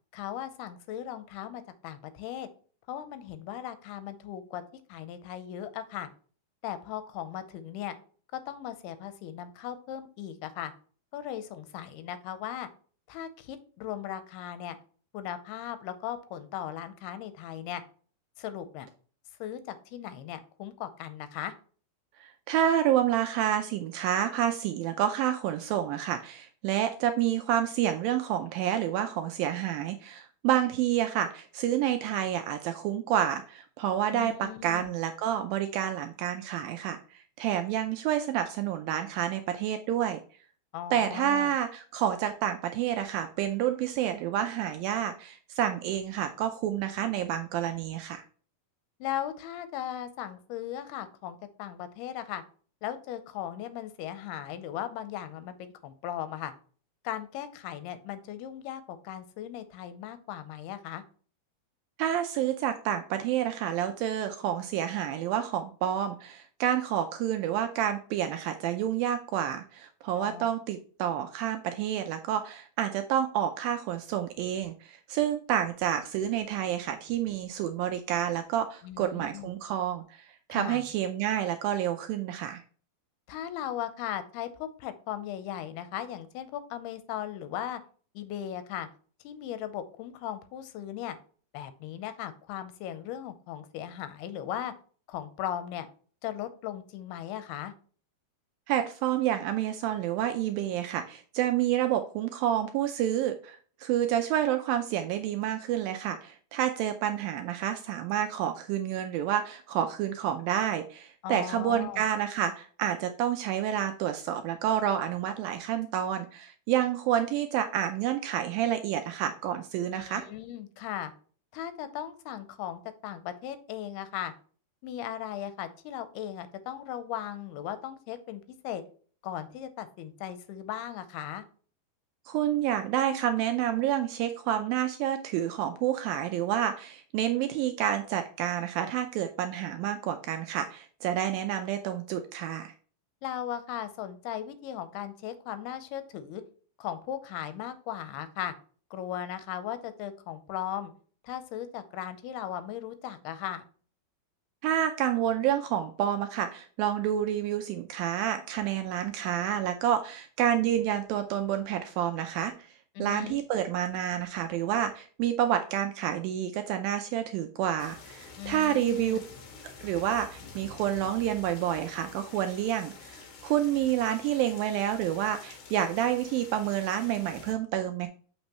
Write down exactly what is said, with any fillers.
เขาอะสั่งซื้อรองเท้ามาจากต่างประเทศเพราะว่ามันเห็นว่าราคามันถูกกว่าที่ขายในไทยเยอะอะค่ะแต่พอของมาถึงเนี่ยก็ต้องมาเสียภาษีนำเข้าเพิ่มอีกอะค่ะก็เลยสงสัยนะคะว่าถ้าคิดรวมราคาเนี่ยคุณภาพแล้วก็ผลต่อร้านค้าในไทยเนี่ยสรุปเนี่ยซื้อจากที่ไหนเนี่ยคุ้มกว่ากันนะคะถ้ารวมราคาสินค้าภาษีแล้วก็ค่าขนส่งอะค่ะและจะมีความเสี่ยงเรื่องของแท้หรือว่าของเสียหายบางทีอะค่ะซื้อในไทยอะอาจจะคุ้มกว่าเพราะว่าอืได้ประกันม แล้วก็บริการหลังการขายค่ะแถมยังช่วยสนับสนุนร้านค้าในประเทศด้วยอ๋อแต่ถ้าของจากต่างประเทศอะค่ะเป็นรุ่นพิเศษหรือว่าหายากสั่งเองค่ะก็คุ้มนะคะในบางกรณีค่ะ แล้วถ้าจะสั่งซื้ออะค่ะของจากต่างประเทศอะค่ะแล้วเจอของเนี่ยมันเสียหายหรือว่าบางอย่างอะมันเป็นของปลอมอะค่ะการแก้ไขเนี่ยมันจะยุ่งยากกว่าการซื้อในไทยมากกว่าไหมอะคะถ้าซื้อจากต่างประเทศอะค่ะแล้วเจอของเสียหายหรือว่าของปลอมการขอคืนหรือว่าการเปลี่ยนอะค่ะจะยุ่งยากกว่าเพราะอ๋อว่าต้องติดต่อข้ามประเทศแล้วก็อาจจะต้องออกค่าขนส่งเองซึ่งต่างจากซื้อในไทยอะค่ะที่มีศูนย์บริการแล้วก็อืกฎหมายคุ้มคมรองค่ะ ทำให้เคลมง่ายแล้วก็เร็วขึ้นนะคะ ถ้าเราอะค่ะใช้พวกแพลตฟอร์มใหญ่ๆนะคะอย่างเช่นพวก Amazon หรือว่า อีเบย์ อะค่ะที่มีระบบคุ้มครองผู้ซื้อเนี่ยแบบนี้นะคะความเสี่ยงเรื่องของของเสียหายหรือว่าของปลอมเนี่ยจะลดลงจริงไหมอะคะแพลตฟอร์มอย่าง Amazon หรือว่า อีเบย์ ค่ะจะมีระบบคุ้มครองผู้ซื้อคือจะช่วยลดความเสี่ยงได้ดีมากขึ้นเลยค่ะถ้าเจอปัญหานะคะสามารถขอคืนเงินหรือว่าขอคืนของได้อ๋แต่ขบวนอ การนะคะอาจจะต้องใช้เวลาตรวจสอบแล้วก็รออนุมัติหลายขั้นตอนยังควรที่จะอ่านเงื่อนไขให้ละเอียดนะคะก่อนซื้ออืนะคะ มค่ะถ้าจะต้องสั่งของจากต่างประเทศเองอะค่ะมีอะไรอะค่ะที่เราเองอะจะต้องระวังหรือว่าต้องเช็คเป็นพิเศษก่อนที่จะตัดสินใจซื้อบ้างอะคะคุณอยากได้คำแนะนำเรื่องเช็คความน่าเชื่อถือของผู้ขายหรือว่าเน้นวิธีการจัดการนะคะถ้าเกิดปัญหามากกว่ากันค่ะจะได้แนะนำได้ตรงจุดค่ะ เราอะค่ะสนใจวิธีของการเช็คความน่าเชื่อถือของผู้ขายมากกว่าอะค่ะกลัวนะคะว่าจะเจอของปลอมถ้าซื้อจากร้านที่เราอะไม่รู้จักอะค่ะถ้ากังวลเรื่องของปลอมอะค่ะลองดูรีวิวสินค้าคะแนนร้านค้าแล้วก็การยืนยันตัวตนบนแพลตฟอร์มนะคะอืร้านที่มเปิดมานานนะคะหรือว่ามีประวัติการขายดีก็จะน่าเชื่อถือกว่าอืถ้ารีวิวม หรือว่ามีคนร้องเรียนบ่อยๆค่ะก็ควรเลี่ยงคุณมีร้านที่เล็งไว้แล้วหรือว่าอยากได้วิธีประเมินร้านใหม่ๆเพิ่มเติมไหม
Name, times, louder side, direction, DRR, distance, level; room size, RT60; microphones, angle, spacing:
voice 1, 0.1-2.5 2.9-4.6 4.9-6.1 6.6-8.0 8.3-10.7 11.1-12.7 13.1-14.8 15.1-17.8 18.4-18.9 19.4-21.5 34.1-34.9 40.7-41.5 49.0-52.4 52.8-56.5 57.0-61.0 70.1-70.4 78.8-79.6 80.5-80.8 83.3-87.8 88.2-88.9 89.2-91.2 91.5-94.7 95.1-95.9 96.2-97.7 111.2-112.0 119.9-121.1 121.5-124.3 124.8-128.8 129.2-131.4 143.2-146.4 146.8-148.5 148.9-150.9 151.2-153.6 163.0-163.4 168.4-169.2, left 11 dB, 85° left, 11 dB, 2.7 m, -37 dB
voice 2, 22.2-40.2 40.9-48.2 62.0-80.2 80.5-82.6 98.7-120.2 132.3-142.7 154.6-162.7 163.0-169.2 169.8-178.1, right 11 dB, 85° right, 7 dB, 2.1 m, -29 dB
sound 1, 167.8-177.5, left 4 dB, 60° left, 2.6 m, -48 dB
6.9 x 5.4 x 2.9 m, 0.42 s
omnidirectional pair, 4.5 m